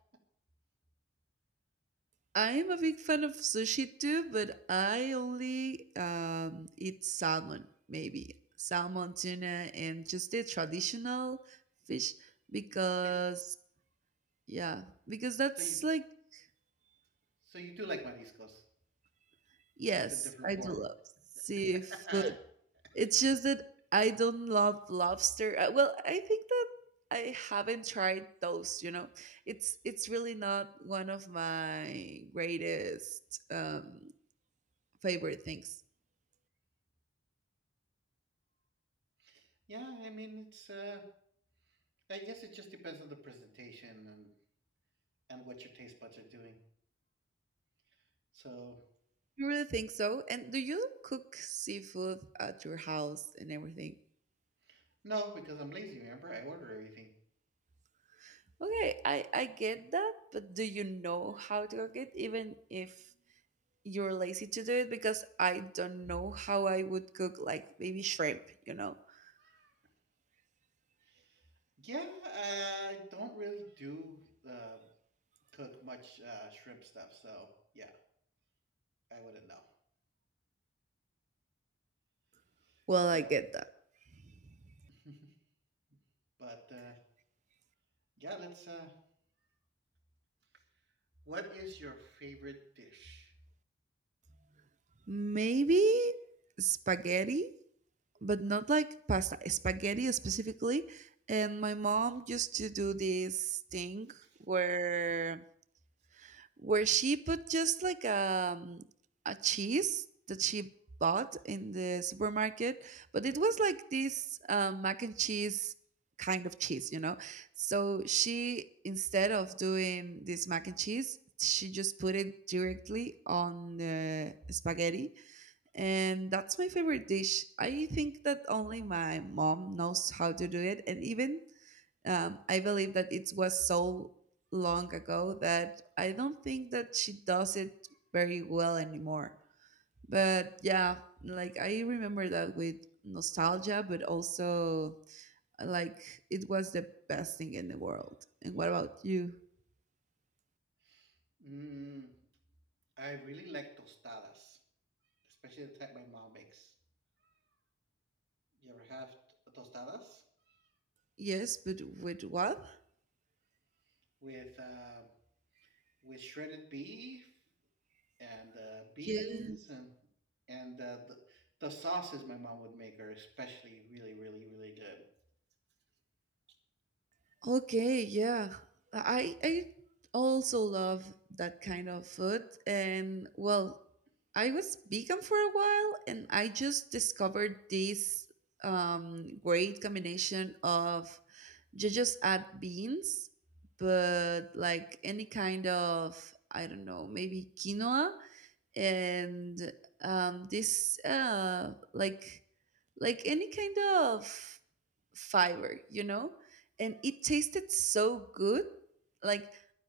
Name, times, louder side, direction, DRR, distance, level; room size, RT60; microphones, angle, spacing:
voice 1, 2.3-7.6 7.9-8.3 8.6-11.6 11.9-12.1 12.5-13.4 14.5-16.0 16.3-16.4 19.8-20.9 21.4-21.9 22.1-22.3 22.9-23.6 23.9-26.7 27.1-33.2 33.5-34.1 35.0-35.8 49.4-53.9 58.2-62.9 63.9-68.4 68.7-69.0 82.9-83.6 95.1-96.2 96.6-97.5 98.2-104.2 104.5-105.4 106.2-108.8 109.2-110.7 111.0-115.7 116.2-131.4 132.0-134.1 134.5-137.7 138.1-139.3 140.1-142.8 143.0-145.3 145.6-148.1 148.4-149.3 161.2-162.8 169.1-169.6 177.4-178.6 178.9-179.7 180.1-181.1 181.4-183.8 184.3-188.2 188.6-193.3 193.8-198.5 198.8-199.7 200.0-202.4 203.0-204.6 205.2-208.7 209.2-209.6, right 4 dB, 45° right, 15 dB, 0.6 m, -33 dB
voice 2, 17.5-18.6 19.9-20.8 22.1-22.3 39.2-41.0 42.1-44.3 45.3-46.5 48.3-48.8 54.7-57.1 69.4-69.7 71.1-71.2 71.8-74.9 75.5-77.5 77.7-77.9 79.1-79.6 83.1-83.3 84.9-85.2 86.4-87.0 88.2-88.9 91.3-93.3 150.8-151.1 151.4-152.1 153.0-154.6 155.4-156.7 158.6-159.1 159.5-160.2 164.2-165.1 166.0-167.3 168.2-169.9 170.5-175.0 206.9-207.0, right 2 dB, 65° right, 1 dB, 3.1 m, -45 dB
12.0 x 9.6 x 8.9 m, 0.64 s
head